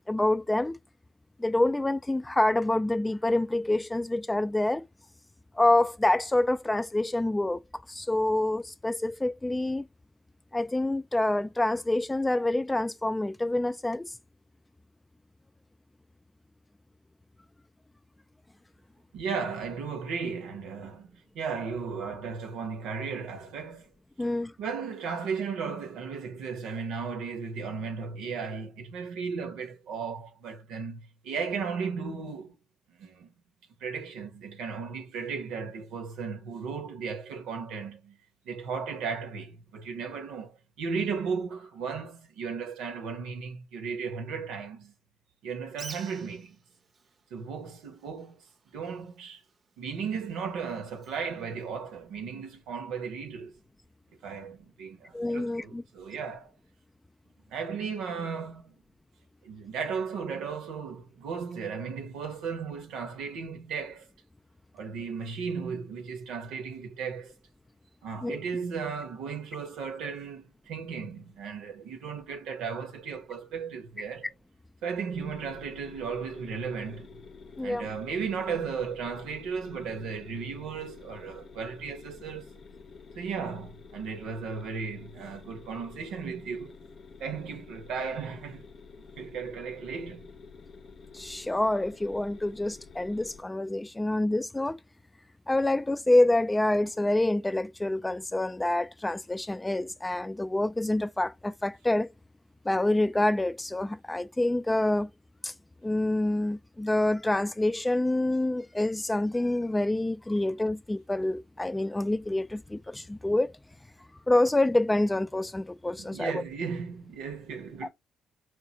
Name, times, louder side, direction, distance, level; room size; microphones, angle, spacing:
voice 1, 0.1-0.8 1.4-4.9 5.6-9.9 10.5-14.1 24.2-24.5 55.1-55.8 68.2-68.4 77.6-77.9 91.1-94.8 95.5-102.1 102.7-105.1 105.4-105.5 105.8-113.5 114.3-116.4 117.8-117.9, left 1 dB, 15° left, 0.3 m, -27 dB
voice 2, 19.1-23.9 24.6-32.6 32.9-33.3 33.8-38.2 38.4-44.9 45.4-46.6 47.3-48.4 48.7-49.4 49.8-53.5 54.2-56.5 57.5-58.7 59.4-64.1 64.7-67.3 68.0-74.3 74.8-77.1 77.6-82.6 83.1-86.8 87.2-88.6 89.2-90.3 116.0-117.9, right 5 dB, 85° right, 0.8 m, -35 dB
Bird, 45.7-52.3, right 4 dB, 50° right, 0.6 m, -51 dB
sound 1, 75.1-93.4, left 5 dB, 55° left, 0.7 m, -49 dB
4.5 x 2.3 x 2.7 m
supercardioid pair, 60°, 0 cm